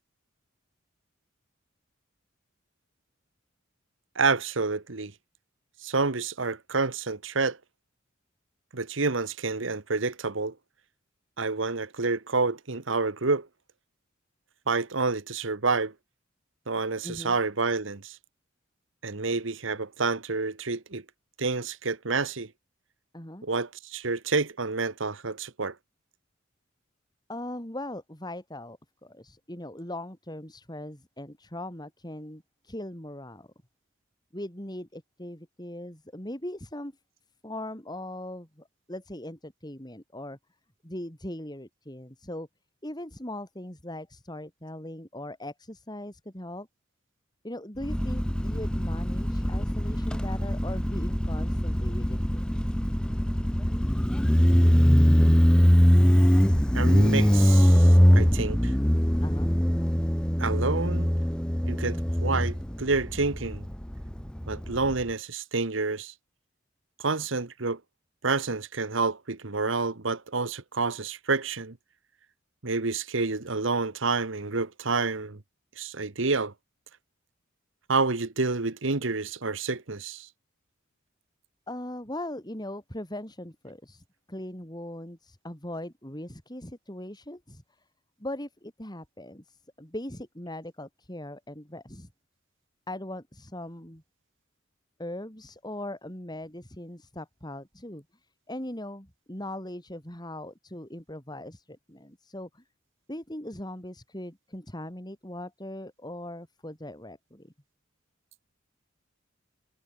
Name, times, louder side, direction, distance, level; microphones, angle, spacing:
voice 1, 4.1-5.1 5.8-7.6 8.7-10.5 11.4-13.5 14.7-15.9 16.7-18.2 19.0-21.0 21.4-22.5 23.4-25.7 56.7-58.7 60.4-61.1 61.6-63.6 64.5-66.1 67.0-67.8 68.2-71.8 72.6-75.4 75.8-76.5 77.9-80.3, right 3 dB, 70° right, 1.3 m, -28 dB
voice 2, 17.0-17.4 23.1-23.4 27.3-33.5 34.3-36.9 37.4-40.4 40.8-42.5 42.8-46.7 47.4-52.4 59.2-59.5 81.7-87.8 88.2-92.1 92.9-94.0 95.0-98.0 98.5-102.6 103.1-107.5, left 1 dB, 20° left, 4.5 m, -40 dB
Motorcycle, 47.8-65.0, equal, 5° left, 0.7 m, -22 dB
head